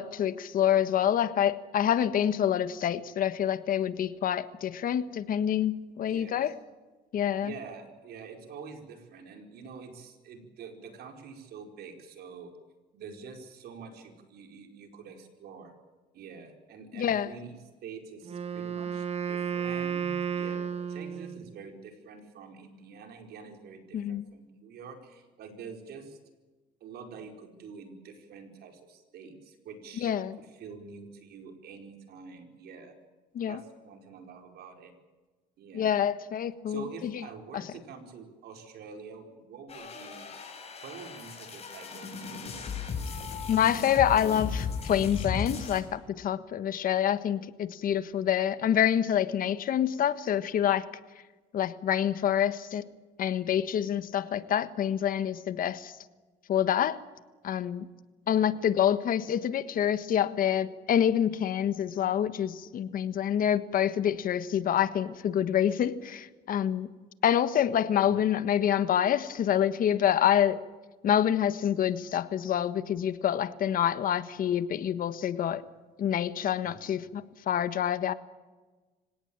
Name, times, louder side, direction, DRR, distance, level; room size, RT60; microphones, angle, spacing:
voice 1, 0.0-6.5 7.1-7.5 16.9-17.3 23.9-24.2 30.0-30.4 33.3-33.6 35.7-37.2 37.5-37.6 43.5-50.9 51.5-52.8 53.2-55.9 56.5-57.0 57.4-57.9 58.3-66.9 67.2-70.6 71.0-75.6 76.0-78.1, left 10 dB, 55° left, 13 dB, 1.4 m, -27 dB
voice 2, 6.0-6.5 7.4-12.5 12.9-15.7 16.1-17.6 17.8-26.2 26.8-32.9 33.4-34.9 35.6-35.9 36.7-40.3 40.8-42.5 58.4-58.8 68.1-68.3 76.6-76.8, right 5 dB, 70° right, 5 dB, 4.8 m, -46 dB
Wind instrument woodwind instrument, 18.2-21.5, right 7 dB, 40° right, 1.7 m, -33 dB
sound 1, 39.7-45.8, left 5 dB, 40° left, 6.2 m, -36 dB
25.5 x 17.5 x 8.9 m, 1.2 s
cardioid pair, 110°, 17 cm